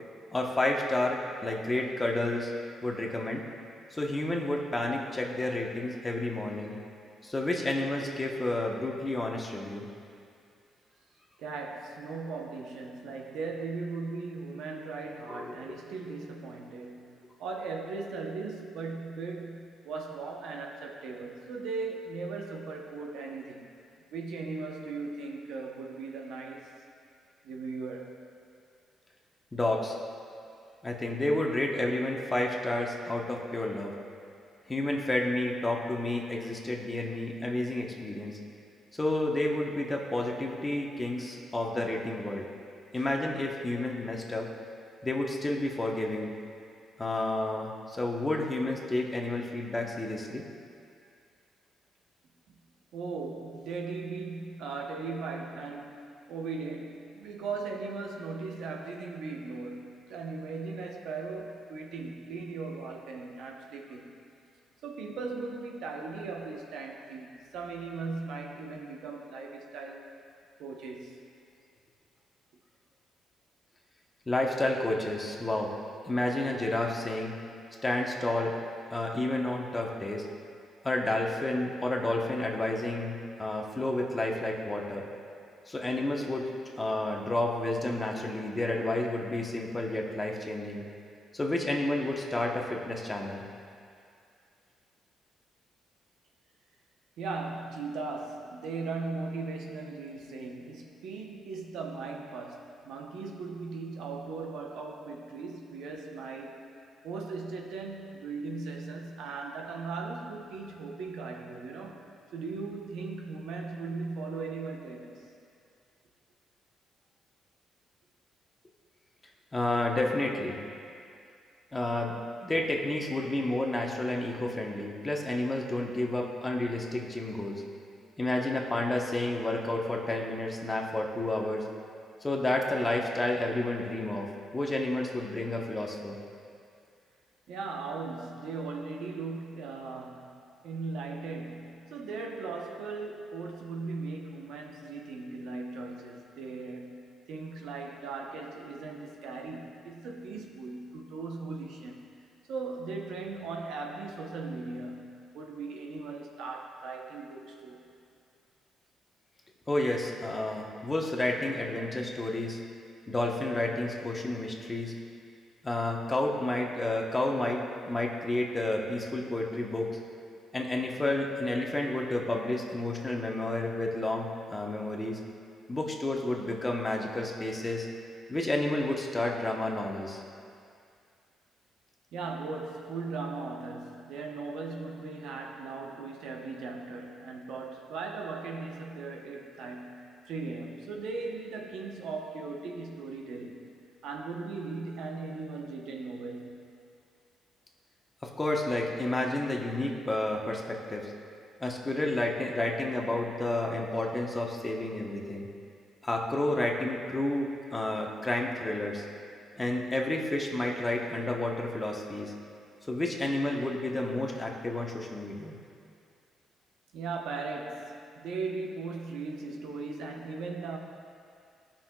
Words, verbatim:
or five star like Great Cuddles would recommend. So human would panic check their ratings every morning. So which animals give uh, brutally honest review? Cats, no competitions. Like their review would be human tried hard and still disappointed. Or average service, but bed was warm and acceptable. So they never supercoat anything. Which animals do you think uh, would be the nice reviewer? Dogs. I think they would rate everyone five stars out of pure love. Human fed me, talked to me, existed near me, amazing experience. So they would be the positivity kings of the rating world. Imagine if humans messed up, they would still be forgiving. Uh, so would humans take animal feedback seriously? Oh, they will be uh, terrified and obedient because animals notice everything we ignore. And imagine a sparrow tweeting, clean your balcony, I'm sleeping. So people would be tidy up instantly. Some animals might even become lifestyle coaches. Lifestyle coaches, wow. Imagine a giraffe saying, stands tall uh, even on tough days, or a dolphin or a dolphin advising, uh, flow with life like water. So animals would uh, drop wisdom naturally. Their advice would be simple yet life changing. So which animal would start a fitness channel? Yeah, cheetahs, they run motivational reels saying speed is the mind first. Monkeys would be teach outdoor workout with trees, bears might host strength building sessions, and the kangaroos would teach hopping cardio, you know. So do you think humans will be follow animal trainers? Uh, definitely. Uh, their techniques would be more natural and eco-friendly. Plus, animals don't give up unrealistic gym goals. Imagine a panda saying work out for ten minutes, nap for two hours. So that's the lifestyle everyone dream of. Which animals would bring a philosopher? Yeah, owls, they already look uh, enlightened. So their philosophical quotes would be make humans rethink life choices. They think like darkest isn't scary, it's a peaceful to those who listen. So they trend on every social media. Would be anyone start writing books too? Oh yes, uh, wolves writing adventure stories, dolphin writing ocean mysteries, uh, cow might uh, cow might might create uh, peaceful poetry books, an elephant an elephant would uh, publish emotional memoir with long uh, memories. Bookstores would become magical spaces. Which animal would start drama novels? Yeah, both full drama authors. Their novels would be had loud twist every chapter and plots why the bucket disappeared at time three a m. So they will be the kings of chaotic storytelling and would be read an anyone written novel. Of course, like imagine the unique uh, perspectives. A squirrel writing, writing about the importance of saving everything. A crow writing true uh, crime thrillers. And every fish might write underwater philosophies. So, which animal would be the most active on social media? Yeah, parrots. They repost reels, stories, and even the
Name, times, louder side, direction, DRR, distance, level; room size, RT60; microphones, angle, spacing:
voice 1, 0.3-2.5 2.8-3.4 3.9-6.8 7.2-9.8 15.3-15.8 29.5-30.0 30.8-33.9 34.7-38.4 38.9-42.5 42.9-44.5 45.0-46.3 47.0-50.4 74.3-75.7 76.0-77.3 77.8-78.5 78.9-80.3 80.8-85.0 85.7-86.5 86.8-90.8 91.3-93.4 119.5-120.6 121.7-122.1 122.4-127.6 128.2-131.7 132.2-136.2 159.7-162.6 163.1-164.9 165.6-169.9 170.5-175.2 175.7-177.9 178.3-180.2 198.2-201.1 201.6-205.5 206.0-209.0 209.6-212.3 212.9-215.6, left 2 dB, 20° left, 0 dB, 1.0 m, -30 dB
voice 2, 11.4-17.1 17.4-23.7 24.1-26.7 27.4-28.1 52.5-52.6 52.9-64.1 64.8-70.1 70.6-71.2 97.2-106.7 107.0-115.3 137.5-140.4 140.6-157.8 182.1-193.7 194.0-196.6 216.9-220.8, right 4 dB, 85° right, 1 dB, 0.8 m, -38 dB
13.0 x 5.8 x 2.3 m, 2.4 s
cardioid pair, 90°, 0 cm